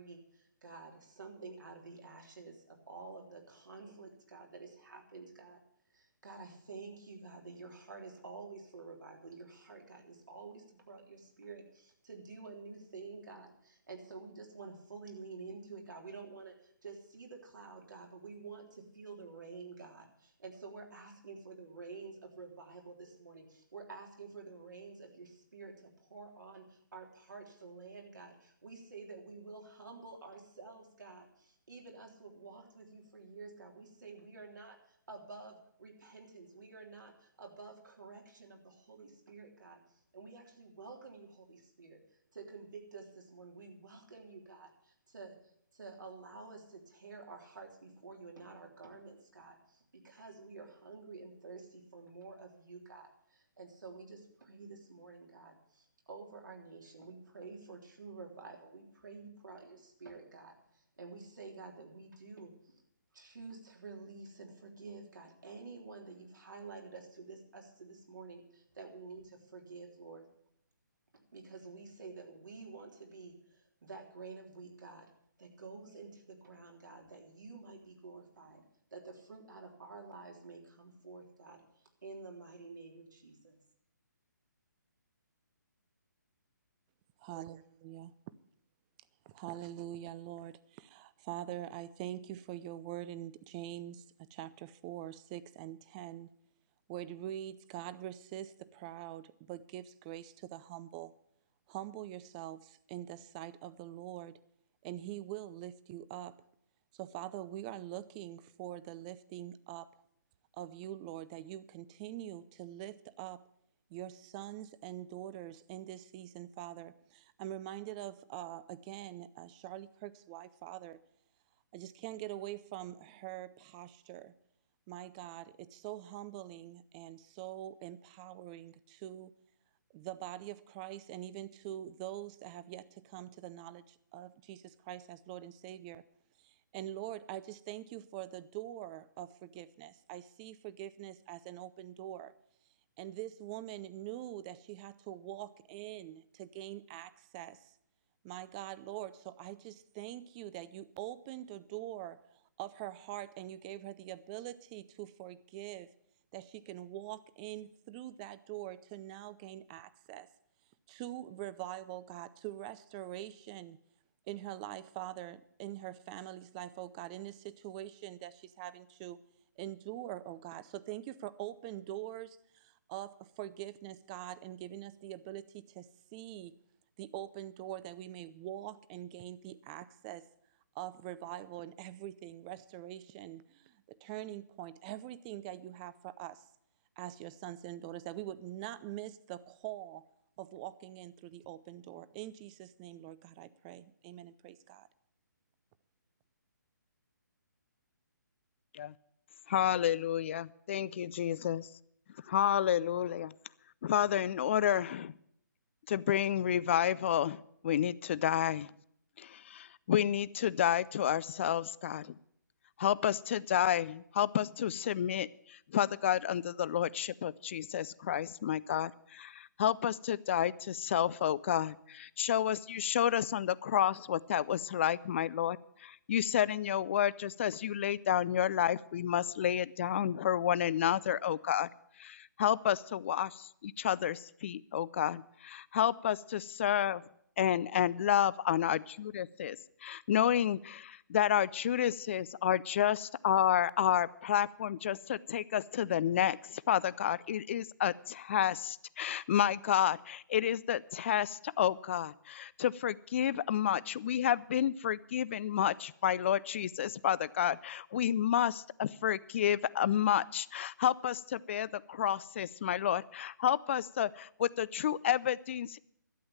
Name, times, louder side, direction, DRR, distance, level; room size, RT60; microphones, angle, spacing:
voice 1, 0.0-5.6 5.9-39.8 40.1-42.0 42.3-45.4 45.7-62.8 63.1-70.3 71.3-75.1 75.4-78.6 78.9-83.6, right 4 dB, 75° right, 1 dB, 3.5 m, -50 dB
voice 2, 87.2-88.1 89.3-96.3 96.9-101.1 101.7-104.4 104.8-106.4 107.0-109.9 110.6-113.4 113.9-121.0 121.7-124.4 124.9-129.4 129.9-136.0 136.4-142.3 143.0-147.7 148.2-152.2 152.6-155.9 156.3-160.3 160.9-163.8 164.3-169.2 169.6-176.6 177.0-180.3 180.7-186.4 187.0-190.1 190.4-194.9, right 13 dB, 20° right, 17 dB, 0.5 m, -44 dB
voice 3, 199.5-201.7 202.3-203.3 203.8-205.1 205.9-207.4 207.6-208.7 209.2-212.1 212.8-225.6 225.8-231.7 232.0-237.0 237.4-239.6 239.8-265.9, left 10 dB, 40° left, 20 dB, 0.4 m, -30 dB
12.0 x 7.9 x 8.7 m, 0.70 s
figure-of-eight pair, 140°, 10 cm